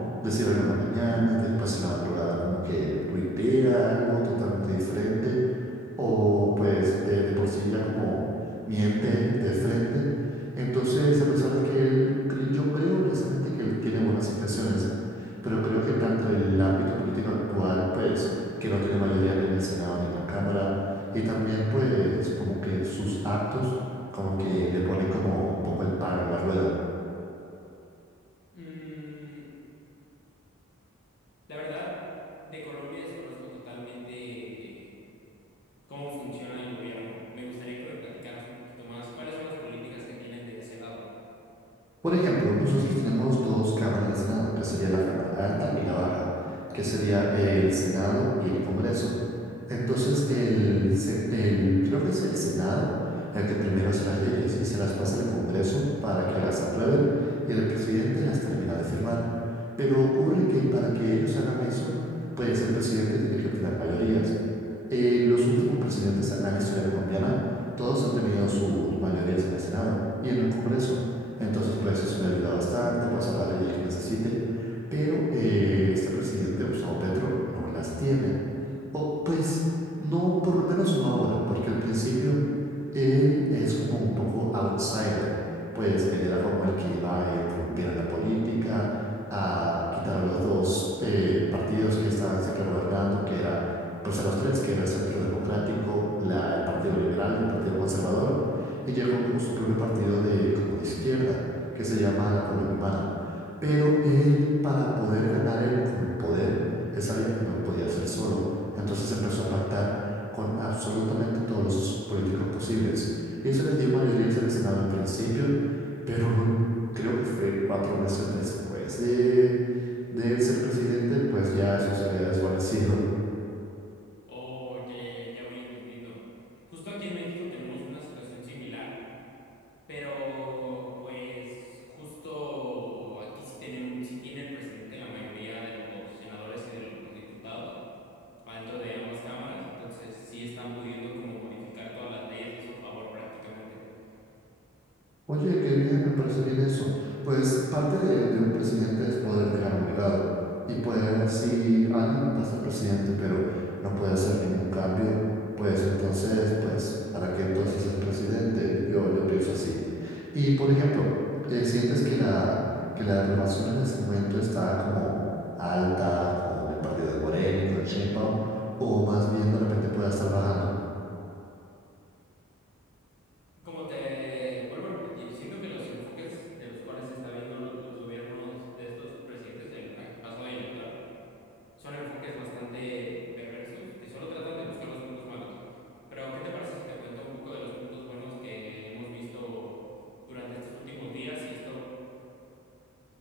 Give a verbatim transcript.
Decir algo en la mañana, después en la madrugada como que tuitea algo totalmente diferente, o pues de, de por sí ya como miente de frente. Entonces, a pesar de que él, cre- yo creo honestamente que él tiene buenas intenciones, pero creo que tanto el ámbito político actual, pues, que no tiene mayoría ni en el Senado ni en la Cámara, y también pues como que sus actos como que le ponen como un poco el paro en la rueda. Mm, la verdad, de Colombia desconozco totalmente eh, cómo funciona el gobierno. Me gustaría que me platicaras un poquito más. ¿Cuáles son las políticas que tienen de ese lado? Por ejemplo, nosotros tenemos dos cámaras de Senado, que sería la Cámara Alta y la Baja, que sería el Senado y el Congreso. Entonces, el, se- el- creo que es el Senado el que primero hace las leyes y se las pasa al Congreso para que las aprueben y el presidente las termina de firmar. Pero ocurre que para que ellos hagan eso, pues el presidente tiene que tener mayorías. Eh, los últimos presidentes en la historia colombiana, todos han tenido sus mayorías en el Senado y en el Congreso. Entonces, pues eso me ayuda bastante, pasa la ley que necesite. Pero eh, este presidente, Gustavo Petro, no las tiene. O pues no, por lo menos no ahora, porque al principio él es como un poco outsider, pues él era como el que iba a irrumpir en la política, a quitar a los dos eh, partidos que estaban siempre gobernando, que era, pues a los tres, que era el Centro Democrático, la- el Partido Liberal y el Partido Conservador, y llegó como su propio partido de, como de izquierda, que se llama La Colonia Humana. Pero él, para poder ganar el, el poder, él sabía que no podía hacer solo. Entonces empezó a pactar con absolutamente todos los políticos posibles. Y eso les dio mayoría en el Senado al principio, pero creo que fue cuatro meses después de, de ser presidente, pues ya eso se había desvanecido. Oh, ya, ya, ya ya voy entendiendo. Justo aquí en México tenemos una situación similar, pero pues justo aquí sí tenemos, sí tiene el presidente la mayoría de los senadores y de los diputados adentro de ambas cámaras, entonces sí están pudiendo como modificar todas las leyes a su favor prácticamente. Oye, qué bien, me parece bien eso. Pues parte de, de un presidente es poder dejar un legado y poder, si alguien va a ser presidente, pero no puede hacer ningún cambio, pues entonces, pues, ¿para qué entonces es presidente? Yo, yo pienso así. Y, por ejemplo, eh, ¿sientes que la, que la aprobación en este momento está como alta con el partido de Morena y con Sheinbaum, o más bien de repente puede estar bajando? Como te vuelvo a repetir, siento que los enfoques de los cuales se está viendo lo- los gobiernos de estos presidentes del pasado y el actual son enfoques bastante perversos que solo tratan de buscar los puntos malos. Pero, ¿qué te parece si te cuento un poco de los puntos buenos que hemos visto durante estos últimos días y esto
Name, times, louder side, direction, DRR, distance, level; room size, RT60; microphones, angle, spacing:
voice 1, 0.2-5.4 6.0-8.2 8.7-14.8 15.2-23.7 24.1-26.7 42.0-49.1 49.7-62.0 62.4-64.3 64.9-70.0 70.2-71.0 71.4-78.3 78.9-79.6 80.0-82.4 82.9-85.3 85.7-101.4 101.7-106.5 106.9-108.4 108.7-113.0 113.4-116.5 116.9-123.0 145.3-150.2 150.7-155.2 155.6-161.1 161.5-162.6 163.0-165.2 165.6-170.7, equal, 15° right, -6 dB, 0.5 m, -26 dB
voice 2, 28.5-29.5 31.5-32.0 32.4-34.9 35.9-41.1 124.3-126.2 126.7-129.0 129.9-137.7 138.5-143.8 173.6-180.9 181.8-185.5 186.1-189.8 190.3-191.8, equal, 55° left, -6 dB, 0.7 m, -39 dB
3.6 x 2.3 x 3.2 m, 2.8 s
head